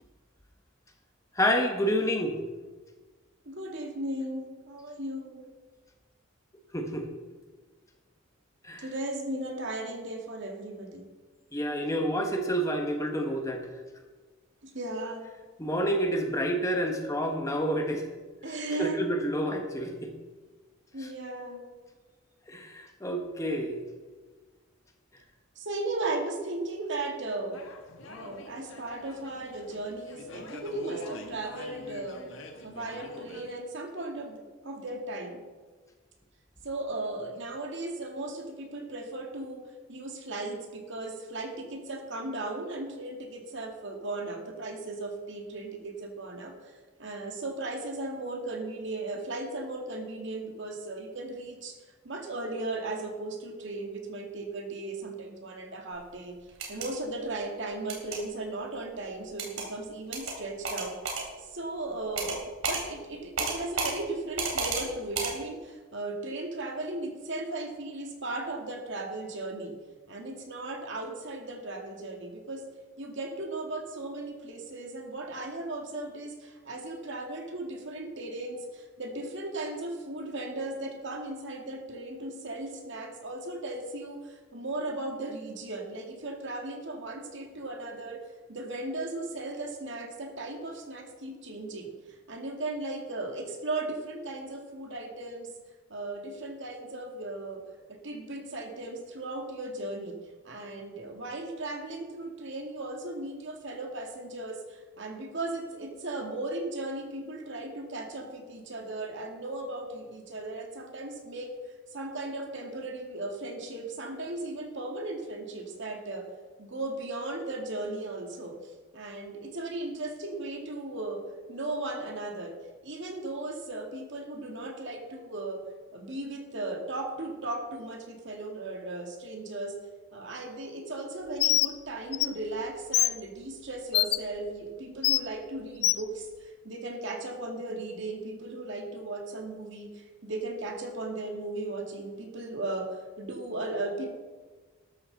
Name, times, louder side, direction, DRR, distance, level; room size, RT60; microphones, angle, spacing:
voice 1, 1.4-2.4 6.7-7.1 8.6-8.8 11.5-13.6 15.6-18.0 18.8-20.1 22.5-23.8, equal, 15° left, 3 dB, 1.3 m, -28 dB
voice 2, 3.5-4.4 4.7-5.4 8.8-11.1 14.6-15.3 18.4-19.0 20.9-21.6 25.6-27.6 28.2-32.2 32.6-35.4 36.6-51.8 52.0-56.4 56.7-61.0 61.4-69.7 70.1-72.7 73.0-88.2 88.5-91.9 92.3-95.5 95.9-97.6 97.9-100.2 100.4-111.5 111.9-116.3 116.6-121.2 121.5-122.5 122.8-125.6 125.9-129.7 130.1-144.1, right 2 dB, 60° right, 2 dB, 2.2 m, -36 dB
sound 1, 27.5-33.6, left 2 dB, 70° left, 1.8 m, -45 dB
sound 2, 56.5-56.9 57.9-58.2 59.4-59.7 60.1-60.3 60.6-61.2 62.2-62.4 62.6-62.8 63.4-63.9 64.4-64.8 65.1-65.3, right 4 dB, 85° right, 3.4 m, -31 dB
Bird, 131.4-131.7 132.1-132.3 132.9-133.1 133.9-134.2 135.0-135.2 135.8-136.0, left 15 dB, 50° left, 0.4 m, -23 dB
13.5 x 12.5 x 4.1 m, 1.3 s
head